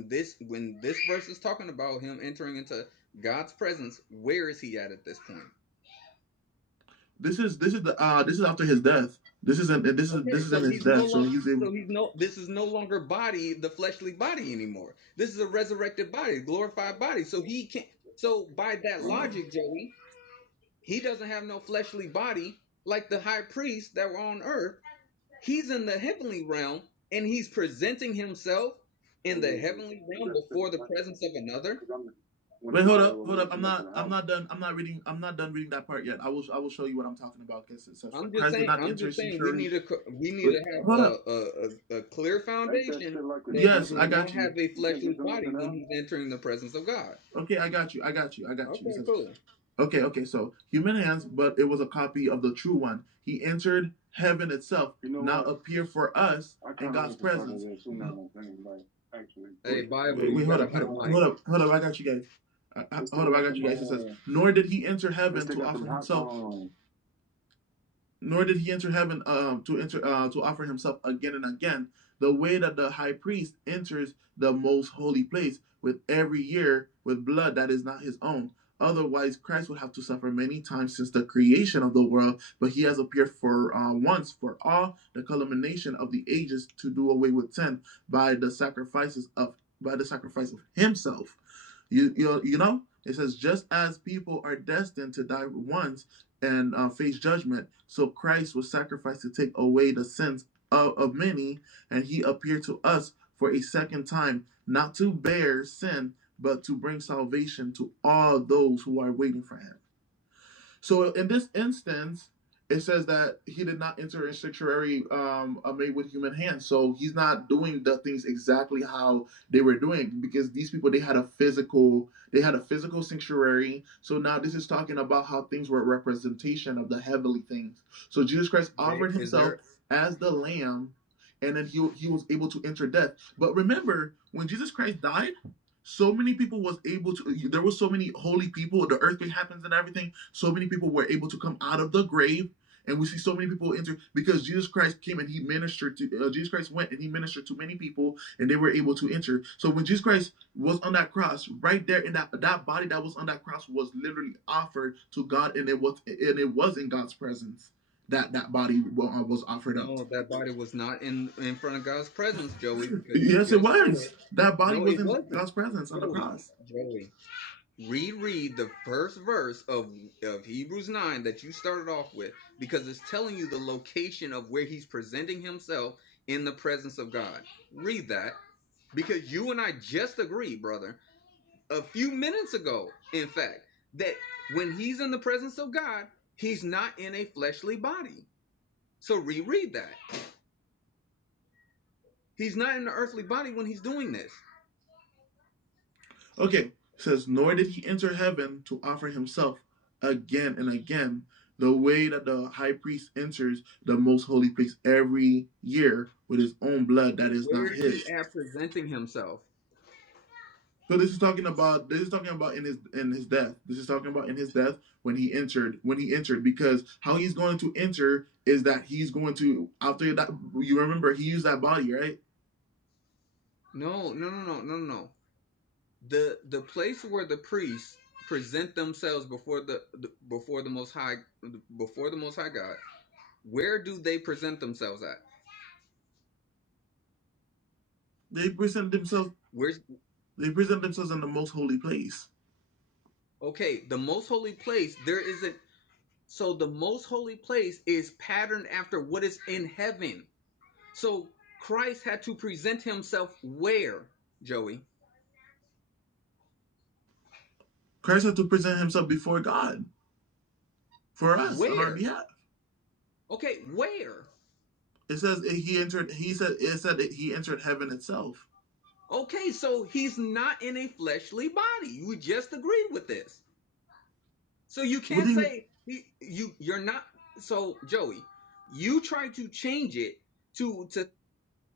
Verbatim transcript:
this when this verse is talking about him entering into God's presence, where is he at at this point? This is this is the uh this is after his death. This isn't this is okay, this is so in his death. No so longer, he's able. So he's no. This is no longer body, the fleshly body anymore. This is a resurrected body, glorified body. So he can't. So by that logic, Joey, he doesn't have no fleshly body like the high priests that were on earth. He's in the heavenly realm, and he's presenting himself in the heavenly realm before the presence of another. Wait, hold up, hold up. I'm not, I'm not done. I'm not reading. I'm not done reading that part yet. I will, I will show you what I'm talking about. Because it says, I'm just saying. I'm just saying. We need to, we need to have a, a, a, a clear foundation. Yes, I got you. Have a fleshly body when he's entering the presence of God. Okay, I got you. I got you. I got you. Okay, cool. Okay, okay. So human hands, but it was a copy of the true one. He entered heaven itself. You know now what? Appear for us in God's presence. Hey, Bible. Wait, wait hold up, hold up, hold up, hold up. I got you guys. Uh, hold up, I got you guys. It says, nor did he enter heaven to offer himself. Nor did he enter heaven um, to enter uh, to offer himself again and again, the way that the high priest enters the most holy place with every year with blood that is not his own. Otherwise, Christ would have to suffer many times since the creation of the world, but he has appeared for uh, once for all, the culmination of the ages, to do away with sin by the sacrifices of by the sacrifice of himself. You you you know, it says, just as people are destined to die once and uh, face judgment, so Christ was sacrificed to take away the sins of, of many, and he appeared to us for a second time, not to bear sin, but to bring salvation to all those who are waiting for him. So in this instance, it says that he did not enter a sanctuary um, made with human hands. So he's not doing the things exactly how they were doing, because these people, they had a physical, they had a physical sanctuary. So now this is talking about how things were a representation of the heavenly things. So Jesus Christ offered himself as the lamb, and then he, he was able to enter death. But remember, when Jesus Christ died, so many people was able to, there were so many holy people, the earthquake happens and everything, so many people were able to come out of the grave, and we see so many people enter, because Jesus Christ came and he ministered to, uh, Jesus Christ went and he ministered to many people, and they were able to enter. So when Jesus Christ was on that cross, right there in that, that body that was on that cross was literally offered to God, and it was, and it was in God's presence. That that body was offered up. No, that body was not in, in front of God's presence, Joey. Yes, it was. That body no, was in wasn't. God's presence on Joey, the cross. Joey, reread the first verse of, of Hebrews nine that you started off with, because it's telling you the location of where he's presenting himself in the presence of God. Read that, because you and I just agreed, brother, a few minutes ago, in fact, that when he's in the presence of God, he's not in a fleshly body. So reread that. He's not in the earthly body when he's doing this. Okay. It says, nor did he enter heaven to offer himself again and again, the way that the high priest enters the most holy place every year with his own blood that is Where not his. Is he at presenting himself? So this is talking about this is talking about in his in his death. This is talking about in his death when he entered when he entered because how he's going to enter is that he's going to after that you remember he used that body, right? No, no, no, no, no, no. The the place where the priests present themselves before the, the before the Most High before the Most High God, where do they present themselves at? They present themselves. Where's They present themselves in the most holy place. Okay, the most holy place, there isn't... So the most holy place is patterned after what is in heaven. So Christ had to present himself where, Joey? Christ had to present himself before God. For us, where? On our behalf. Okay, where? It says he entered, he said, it said that he entered heaven itself. Okay, so he's not in a fleshly body. You just agreed with this. So you can't you say he, you you're not. So Joey, you try to change it to to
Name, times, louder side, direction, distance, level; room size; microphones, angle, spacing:
voice 1, 0.0-5.5 5.9-6.1 10.1-11.3 11.6-17.9 18.2-20.4 20.8-22.6 22.9-25.0 25.3-26.9 27.1-28.8 29.2-31.8 38.1-43.2 43.5-47.2 48.6-49.4 59.6-61.2 128.9-129.6 159.8-164.1 164.7-165.4 165.9-166.4 166.7-176.0 176.3-178.5 178.9-181.0 181.7-183.6 183.9-186.1 186.4-188.2 189.0-190.3 192.4-194.6 194.9-195.0 207.4-209.4 209.9-210.6 223.7-225.1 226.0-235.8 239.5-240.0 243.4-245.6 246.3-250.2 250.8-254.1 254.4-254.8 257.3-257.4 261.4-262.0 263.3-264.3 269.1-273.3 273.9-274.0 274.7-275.6 275.9-280.1 280.5-281.0, left 5 dB, 45° left, 0.3 m, -32 dB
voice 2, 7.2-9.1 9.4-11.7 19.0-19.3 32.7-37.6 38.0-38.1 38.4-39.7 40.4-41.1 43.5-44.5 47.3-49.1 49.8-53.0 53.3-53.9 54.1-54.9 55.2-56.5 56.8-57.6 58.0-58.1 59.7-59.8 60.1-62.2 62.8-64.0 64.3-66.2 68.2-71.8 72.2-74.1 74.4-75.6 75.8-78.5 78.8-87.8 88.1-89.5 89.8-91.2 91.5-92.8 93.1-96.0 96.4-97.6 97.9-100.4 100.7-101.6 101.9-103.1 103.4-104.4 104.7-106.1 106.4-109.7 110.8-112.1 112.7-119.2 119.5-122.0 122.3-123.8 124.0-129.5 129.9-130.9 131.4-134.1 134.3-135.3 135.9-142.5 142.9-150.3 150.5-157.6 158.1-159.9 162.3-162.4 162.8-166.4 196.4-196.7 197.0-199.5 200.0-201.2 201.6-203.6 203.9-208.0 210.9-214.8 215.0-222.1 238.3-239.3 240.4-242.2 258.0-259.9 261.2-262.2 265.1-268.3 275.1-275.5, right 3 dB, 75° right, 0.7 m, -27 dB
voice 3, 29.3-29.8 30.2-30.9 31.9-32.1 32.6-34.1 39.2-39.6 42.7-44.1 44.7-45.7 55.0-55.5 56.6-58.8 59.1-59.5 60.0-61.2 63.0-64.2 65.3-66.7, right 2 dB, 20° right, 0.8 m, -38 dB
2.7 x 2.2 x 3.3 m
head